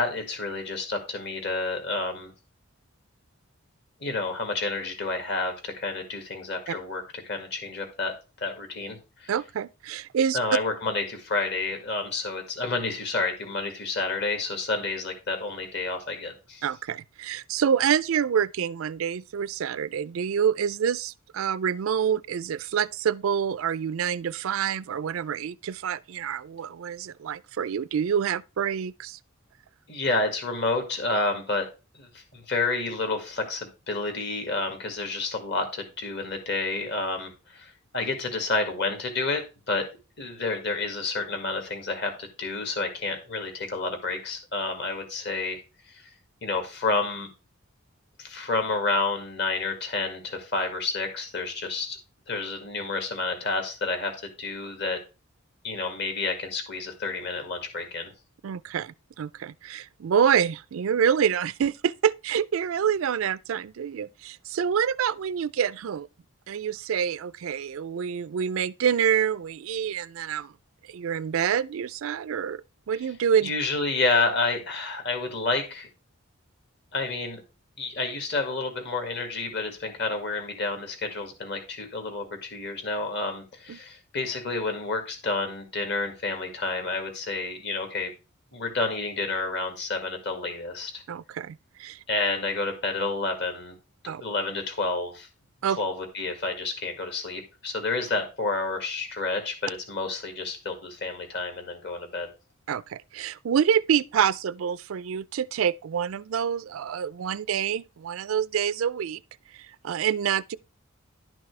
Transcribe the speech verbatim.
It's really just up to me to, um, you know, how much energy do I have to kind of do things Yeah. after work to kind of change up that that routine. Okay. Is Uh, I work Monday through Friday, um, so it's uh, Monday through sorry, through Monday through Saturday. So Sunday is like that only day off I get. Okay. So as you're working Monday through Saturday, do you is this uh, remote? Is it flexible? Are you nine to five or whatever, eight to five? You know, what, what is it like for you? Do you have breaks? Yeah, it's remote, um, but very little flexibility because there's just a lot to do in the day. Um, I get to decide when to do it, but there there is a certain amount of things I have to do, so I can't really take a lot of breaks. Um, I would say, you know, from from around nine or ten to five or six, there's just there's a numerous amount of tasks that I have to do that, you know, maybe I can squeeze a thirty minute lunch break in. Okay. Okay. Boy, you really don't you really don't have time, do you? So what about when you get home? And you say, okay, we we make dinner, we eat, and then um you're in bed, you said, or what do you do in Usually, yeah, I I would like. I mean, y- I used to have a little bit more energy, but it's been kind of wearing me down. The schedule's been like two, a little over two years now. Um, basically, when work's done, dinner and family time, I would say, you know, okay, we're done eating dinner around seven at the latest, Okay. and I go to bed at eleven, Oh, eleven to twelve. oh, twelve would be if I just can't go to sleep. So there is that four hour stretch, but it's mostly just filled with family time and then going to bed. okay. Would it be possible for you to take one of those, uh, one day, one of those days a week, uh, and not do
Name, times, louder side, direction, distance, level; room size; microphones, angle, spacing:
voice 1, 0.0-2.3 4.0-9.3 10.3-16.6 29.9-31.7 31.9-39.8 40.2-45.6 45.9-46.1 46.4-47.3 48.2-52.0 52.3-55.0 55.6-58.1 73.4-75.9 76.9-77.4 77.8-88.1 88.5-91.0 92.1-93.7 94.2-95.3 95.8-102.3, left 3 dB, 50° left, 1.9 m, -30 dB
voice 2, 9.3-10.4 16.6-29.2 58.4-66.1 66.5-70.5 70.9-72.6 72.9-73.5 83.7-83.8 91.1-92.0 94.1-94.2 95.6-95.8 102.7-109.2 109.5-110.6, right 8 dB, 70° right, 0.4 m, -27 dB
11.0 x 6.0 x 3.3 m
head